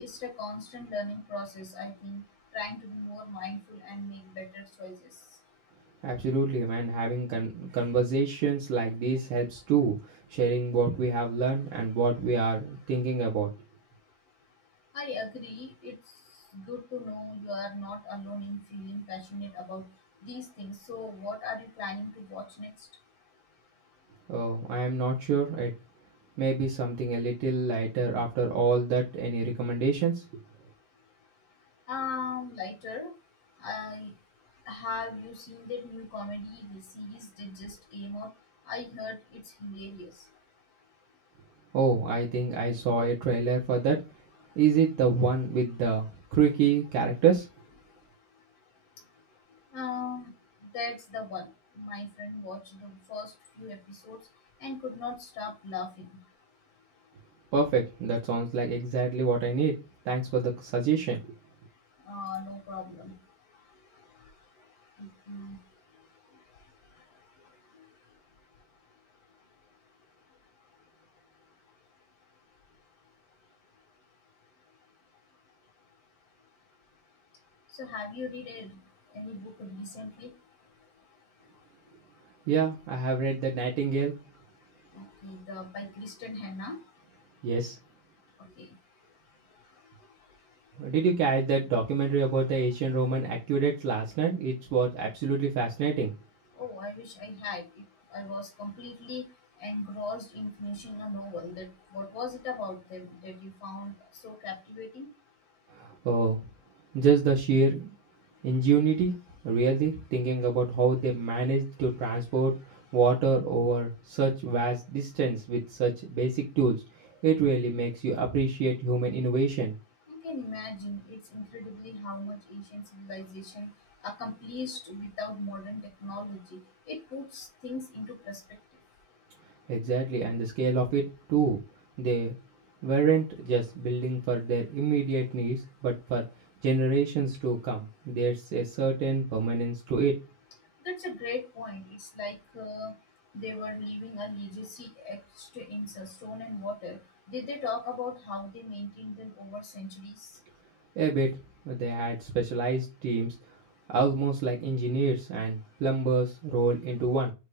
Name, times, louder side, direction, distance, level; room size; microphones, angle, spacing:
voice 1, 0.0-2.2 2.5-4.9 14.9-15.9 16.5-19.9 20.2-22.7 31.9-33.1 33.6-34.1 34.6-38.3 38.7-40.1 49.7-50.3 50.7-51.5 51.7-54.2 54.6-56.1 62.1-63.2 65.0-65.6 77.8-78.8 79.1-80.3 84.9-86.8 88.6-88.7 96.6-97.8 98.1-99.2 99.6-103.9 104.2-105.1 120.1-123.7 124.0-126.6 126.9-128.4 140.8-142.9 143.3-147.0 147.3-150.3, left 3 dB, 55° left, 1.7 m, -38 dB
voice 2, 6.0-13.5 24.3-25.7 26.4-30.4 41.7-44.0 44.6-47.5 57.5-59.8 60.1-61.2 82.5-84.1 87.4-87.8 90.8-96.1 105.7-106.4 106.9-107.9 108.4-109.2 109.4-119.7 129.7-131.0 131.3-131.6 132.0-132.4 132.8-136.3 136.6-140.2 151.0-151.4 151.7-153.4 153.9-157.3, right 4 dB, 75° right, 1.9 m, -27 dB
7.4 x 2.7 x 4.9 m
omnidirectional pair, 5.8 m